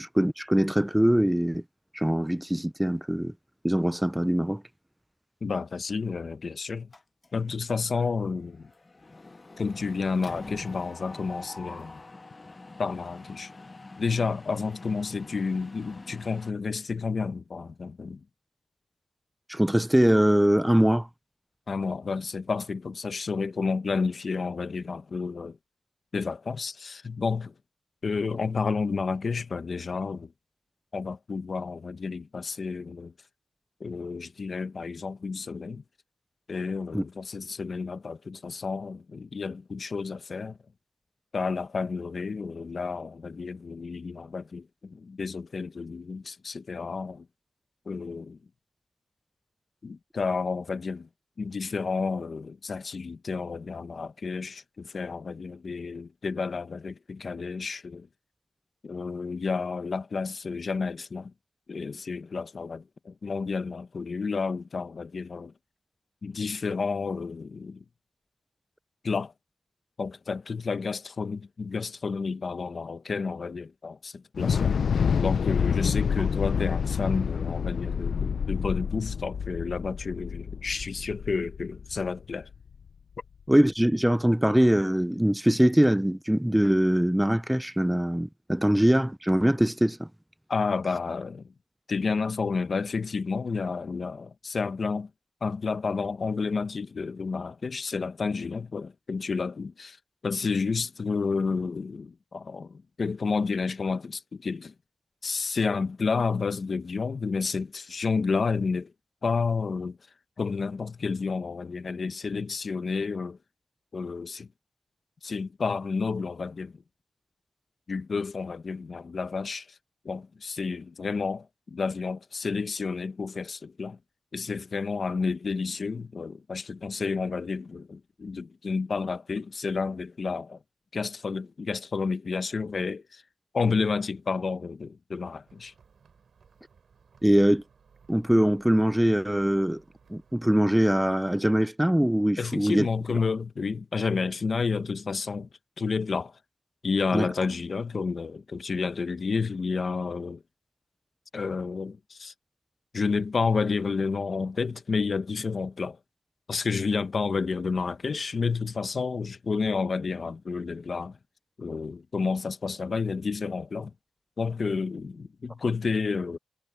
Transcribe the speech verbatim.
je connais, je connais très peu et j'ai envie de visiter un peu les endroits sympas du Maroc. Bah, vas-y, euh, bien sûr. Bah, de toute façon, euh, comme tu viens à Marrakech, bah, on va commencer euh, par Marrakech. Déjà, avant de commencer, tu, tu comptes rester combien de temps? Je compte rester euh, un mois. Un mois, bah, c'est parfait. Comme ça, je saurai comment planifier, on va dire, un peu euh, les vacances. Donc, euh, en parlant de Marrakech, bah, déjà, euh, on va pouvoir, on va dire, y passer, euh, euh, je dirais, par exemple, une semaine. Et euh, dans cette semaine-là, bah, de toute façon, il y a beaucoup de choses à faire. T'as la Palmeraie, euh, là, on va dire, il y a on va dire, des hôtels de luxe, et cetera. Euh, t'as, on va dire, différentes euh, activités, on va dire, à Marrakech. Tu peux faire, on va dire, des, des balades avec des calèches. Euh, il y a la place Jemaa el-Fna. Et c'est une place, on va dire, mondialement connue, là où t'as, on va dire, euh, différents euh, plats. Donc, tu as toute la gastronomie, gastronomie pardon, marocaine, on va dire, dans cette place-là. Donc, euh, je sais que toi, tu es un fan, de, on va dire, de, de bonne bouffe. Donc, euh, là-bas, tu, je suis sûr que, que ça va te plaire. Oui, parce que j'ai j'ai entendu parler euh, d'une spécialité là, du- de Marrakech, là, la, la tangia. J'aimerais bien tester ça. Ah, bah, t'es bien informé. Bah, effectivement, il y a, il y a, c'est un plat, un plat, pardon, emblématique de, de Marrakech, c'est la tangia, voilà, comme tu l'as dit. Bah, c'est juste, euh, alors, que- comment dirais-je, comment t'expliquer? C'est un plat à base de viande, mais cette viande-là, elle n'est pas euh, comme n'importe quelle viande, on va dire. Elle est sélectionnée, euh, euh, c'est, c'est une part noble, on va dire, du bœuf, on va dire, bien de la vache. Donc, c'est vraiment de la viande sélectionnée pour faire ce plat. Et c'est vraiment un mets délicieux. Euh, bah, je te conseille, on va dire, de, de, de ne pas le rater. C'est l'un des plats gastro gastronomiques, bien sûr, et emblématiques, pardon, de, de, de Marrakech. Et euh, on peut, on peut le manger, euh, on peut le manger à, à Jemaa el-Fna ou il faut, il y a... Effectivement, comme, euh, oui, à Jemaa el-Fna, il y a de toute façon tous les plats. Il y a la D'accord. tangia, comme, euh, comme tu viens de le dire. Il y a, euh, euh, je n'ai pas, on va dire, les noms en tête, mais il y a différents plats. Parce que je viens pas, on va dire, de Marrakech, mais de toute façon, je connais, on va dire, un peu les plats, euh, comment ça se passe là-bas. Il y a différents plats. Donc, euh, côté, euh,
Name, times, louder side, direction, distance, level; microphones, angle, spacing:
voice 1, 0.0-1.6 1.9-3.3 3.6-4.6 19.5-21.1 36.9-37.0 83.5-90.1 137.2-137.6 138.1-139.8 140.1-142.9 147.1-147.3, equal, 5° right, 0.5 m, -22 dB
voice 2, 5.4-6.9 7.3-8.7 9.6-12.0 12.8-13.5 14.0-18.2 21.7-25.6 26.1-27.5 28.0-30.3 30.9-33.1 33.8-35.8 36.5-40.6 41.3-47.3 47.9-48.4 49.8-51.1 51.4-58.1 58.8-61.3 61.7-65.5 66.2-67.8 69.0-69.3 70.0-74.8 75.2-82.5 90.5-91.5 91.9-95.1 95.4-100.0 100.2-104.7 105.2-108.9 109.2-110.0 110.4-113.4 113.9-114.5 115.2-116.7 117.9-119.7 120.0-124.0 124.3-130.6 130.9-133.2 133.5-135.7 142.4-145.5 145.8-146.4 146.8-150.4 151.3-152.3 152.9-156.0 156.5-161.2 161.6-163.9 164.4-166.4, left 4 dB, 50° left, 1.0 m, -30 dB
Mechanisms, 6.9-7.5 7.9-8.1 8.3-16.5, left 3 dB, 30° left, 0.8 m, -45 dB
Thunder / Explosion, 74.3-82.6, left 6 dB, 70° left, 0.6 m, -28 dB
sound 1, 135.5-140.5, right 6 dB, 65° right, 5.2 m, -60 dB
cardioid pair, 80°, 0 cm